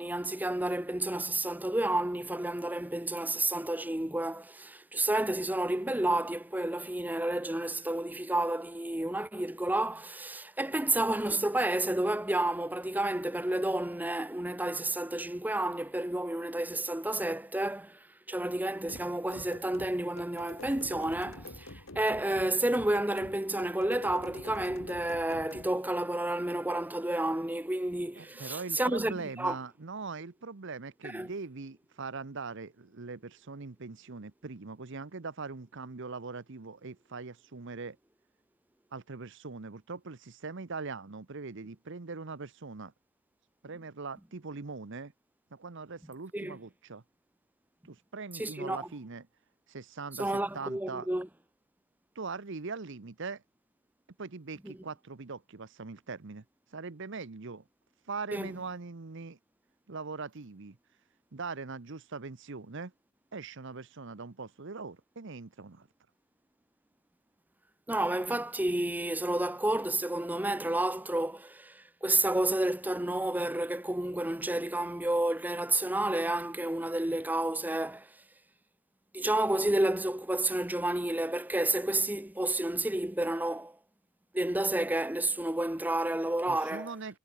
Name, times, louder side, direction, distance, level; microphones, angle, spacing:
voice 1, 0.0-18.0 18.3-29.5 31.0-31.3 46.3-46.6 48.3-48.9 50.2-51.3 54.6-54.7 58.3-58.5 67.9-78.1 79.1-83.7 84.3-86.9, right 1 dB, 10° right, 0.8 m, -30 dB
sound 1, 18.9-25.7, left 2 dB, 60° left, 2.5 m, -47 dB
voice 2, 28.1-38.0 38.9-42.9 43.6-45.1 45.5-47.0 47.8-49.3 49.7-51.1 52.1-53.4 54.2-56.4 56.7-57.6 58.1-59.4 59.9-60.8 61.3-62.9 63.3-65.9 86.5-87.2, right 4 dB, 55° right, 0.9 m, -41 dB
head